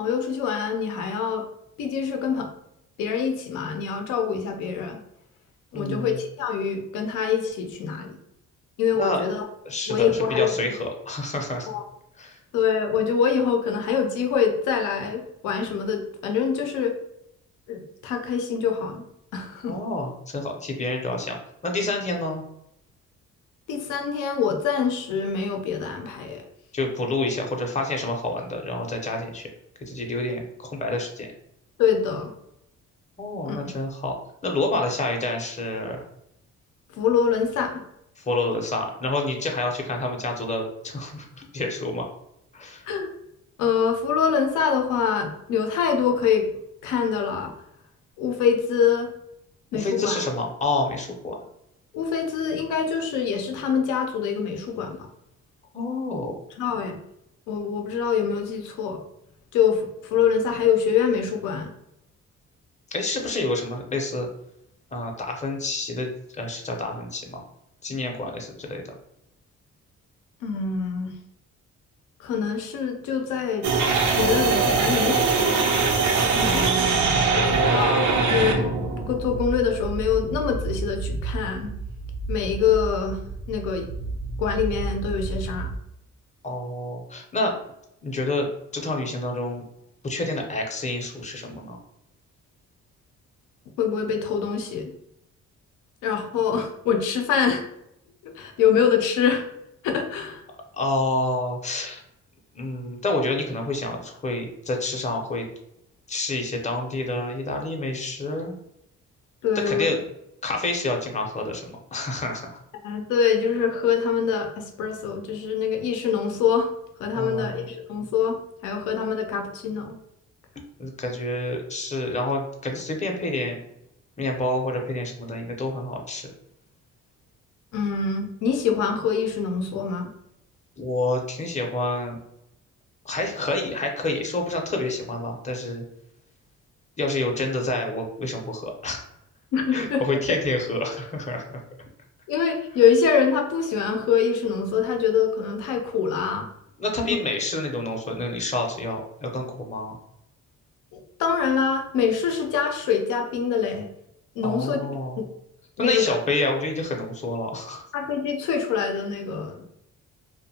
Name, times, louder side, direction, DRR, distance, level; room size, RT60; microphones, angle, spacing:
voice 1, 0.0-1.4 1.8-2.5 3.0-5.0 5.7-8.2 8.8-9.5 9.9-10.5 11.7-11.8 12.5-17.0 17.7-19.0 19.3-19.8 23.7-26.4 31.8-32.3 33.5-33.8 37.0-37.8 42.9-43.1 43.6-46.5 46.8-47.5 48.2-49.1 49.7-50.2 51.9-55.1 56.6-57.0 57.5-59.0 59.5-61.7 70.4-71.1 72.2-73.7 74.1-75.2 76.3-76.7 77.3-78.0 78.3-81.7 82.3-83.2 83.5-83.9 84.4-85.7 93.8-94.9 96.0-97.6 98.2-99.4 99.8-100.4 109.4-109.9 112.8-116.7 117.0-120.0 127.7-130.1 139.5-140.4 142.3-146.5 150.9-153.9 154.4-154.9 155.2-155.3 155.8-156.1 157.9-159.6, left 7 dB, 85° left, 4 dB, 0.5 m, -24 dB
voice 2, 5.7-6.2 9.0-9.2 9.7-11.7 12.2-12.4 19.7-21.4 21.6-22.4 26.7-29.5 29.8-31.3 33.2-34.2 34.4-36.0 38.2-42.0 42.5-42.8 49.7-51.4 55.7-56.4 62.9-64.3 64.9-67.4 67.8-68.8 76.4-77.6 86.4-87.5 88.0-88.5 88.7-89.6 90.0-91.8 100.7-102.0 102.5-105.5 106.1-108.6 109.7-110.0 110.4-111.6 111.9-112.4 117.1-117.6 120.8-123.6 124.2-126.3 130.8-132.2 133.0-135.8 137.0-139.0 139.7-141.6 146.8-150.0 154.4-155.2 155.8-157.8, left 2 dB, 25° left, 2 dB, 0.6 m, -28 dB
sound 1, 73.6-85.7, right 4 dB, 85° right, 0.6 m, -24 dB
2.4 x 2.1 x 2.8 m, 0.79 s
cardioid pair, 90°, 30 cm